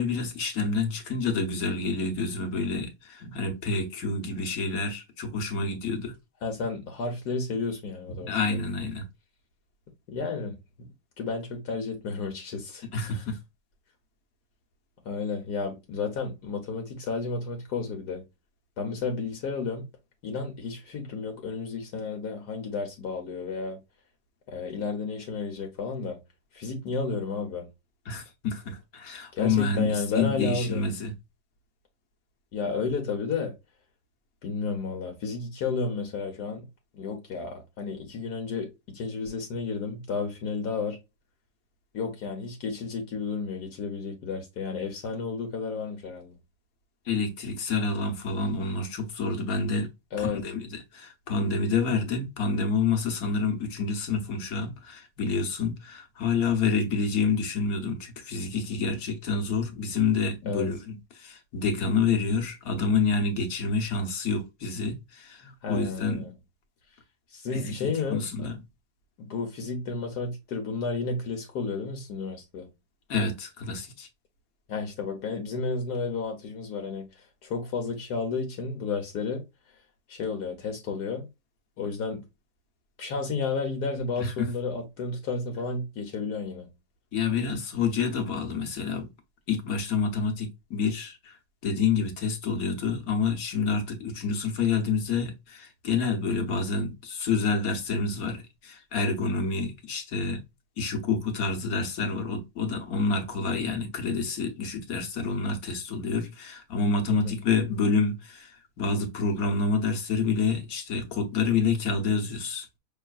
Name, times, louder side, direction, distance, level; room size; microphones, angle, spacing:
voice 1, 0.0-6.1 8.2-9.0 12.9-13.4 28.1-31.1 47.1-49.9 50.2-66.2 67.5-68.6 73.1-74.1 84.2-84.5 87.1-89.1 89.5-91.4 91.6-100.4 100.8-112.7, left 4 dB, 65° left, 1.4 m, -28 dB
voice 2, 6.4-8.4 10.1-10.6 11.2-13.2 15.0-18.2 18.8-19.8 20.2-23.8 24.5-26.2 26.5-27.7 29.3-30.9 32.5-33.5 34.4-36.6 36.9-41.0 41.9-46.4 50.1-50.4 60.4-60.7 65.6-66.3 67.3-68.2 69.2-72.7 74.7-79.4 80.1-81.3 81.8-82.2 83.0-86.7 107.1-107.4, left 4 dB, 85° left, 1.5 m, -32 dB
5.6 x 3.1 x 2.3 m
omnidirectional pair, 1.6 m